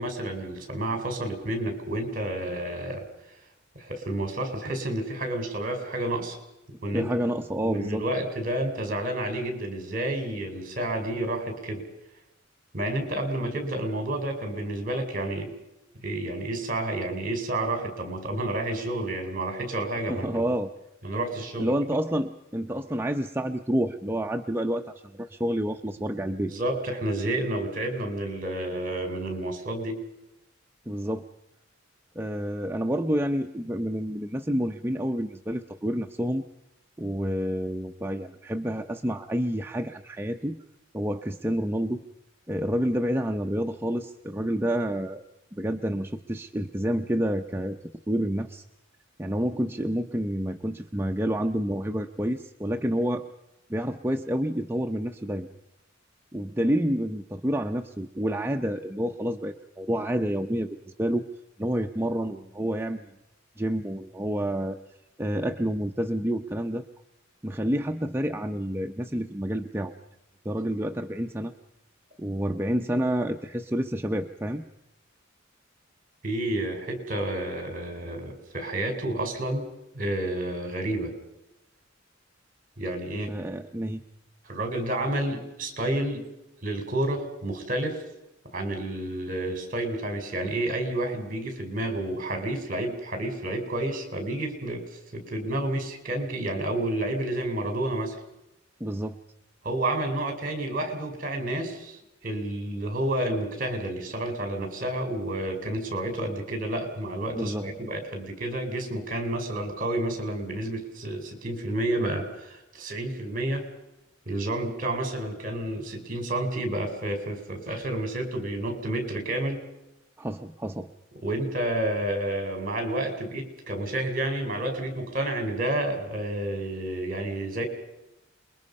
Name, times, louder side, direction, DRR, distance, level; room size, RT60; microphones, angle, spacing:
voice 1, 0.0-3.1 3.7-6.4 6.8-7.1 7.6-11.8 12.7-15.5 16.0-20.5 21.0-21.7 26.3-30.0 76.2-79.6 79.9-81.1 82.8-83.3 84.4-86.3 86.6-88.0 88.5-98.2 99.6-113.7 114.3-119.6 121.2-127.6, right 1 dB, 45° right, 6 dB, 4.6 m, -30 dB
voice 2, 6.9-8.0 20.1-20.7 21.6-24.9 25.1-26.5 30.9-31.3 32.2-36.4 37.0-40.6 40.9-42.0 42.5-45.2 45.5-47.8 48.1-48.6 49.2-53.3 53.7-55.5 56.3-61.2 61.6-63.0 63.6-64.8 65.2-66.8 67.4-69.9 70.4-71.5 72.2-74.6 83.3-84.0 98.8-99.2 107.4-107.7 120.2-120.9, equal, 10° right, 5 dB, 0.7 m, -28 dB
28.0 x 22.0 x 5.4 m, 0.92 s
head